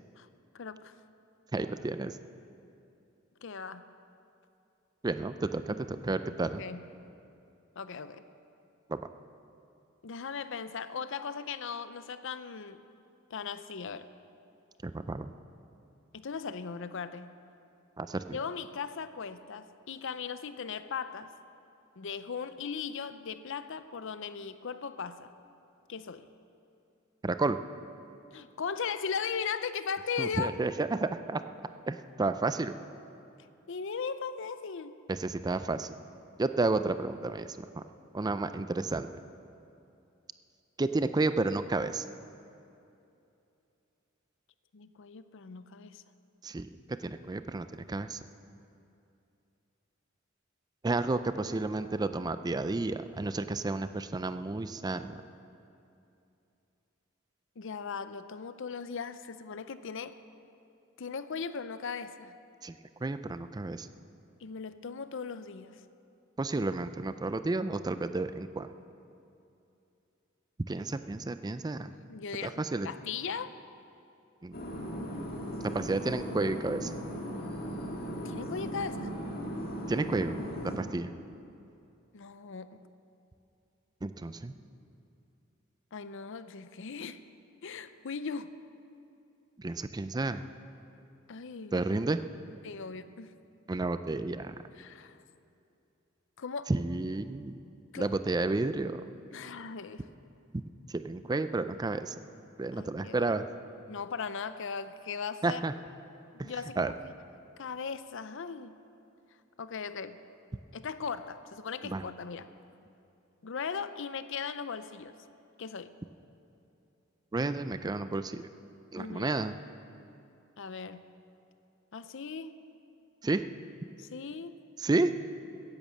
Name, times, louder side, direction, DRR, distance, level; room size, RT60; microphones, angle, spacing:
voice 1, 0.5-0.9 3.4-3.8 6.4-6.8 7.8-8.2 10.0-12.8 13.3-14.1 16.1-17.3 18.3-21.3 22.0-25.3 25.9-26.3 28.3-30.5 33.7-34.9 44.7-46.0 57.6-60.2 61.0-62.3 64.4-65.8 72.1-73.5 78.2-79.1 82.1-82.8 85.9-87.2 87.6-88.5 91.3-91.8 92.6-93.4 94.8-95.2 96.4-96.7 97.9-98.1 99.3-100.0 102.7-103.3 103.9-105.6 106.4-107.0 107.6-108.8 109.6-110.2 110.7-112.5 113.4-115.1 115.6-115.9 119.0-119.3 120.6-121.0 121.9-122.6 124.0-124.5, left 6 dB, 65° left, 13 dB, 0.6 m, -38 dB
voice 2, 1.5-2.2 5.0-6.6 8.9-9.1 14.8-15.3 18.0-18.4 27.2-27.6 30.2-31.4 31.9-32.7 35.1-35.9 36.4-37.8 38.1-39.1 40.8-42.1 46.4-46.7 47.0-48.2 50.8-55.2 62.6-62.8 63.0-63.9 66.4-68.7 70.7-71.9 72.4-72.9 74.4-74.6 75.7-76.9 79.9-80.4 80.6-81.1 84.0-84.5 89.6-90.4 91.7-92.2 93.7-94.6 96.7-97.6 98.0-99.0 100.9-102.2 102.6-103.4 105.4-105.7 106.8-106.9 111.8-112.0 117.3-118.5 118.9-119.5 123.2-123.4 124.8-125.1, right 3 dB, 20° right, 11 dB, 0.4 m, -31 dB
sound 1, 74.5-80.8, equal, 50° left, 1.9 m, -37 dB
15.5 x 10.5 x 7.3 m, 2.7 s
head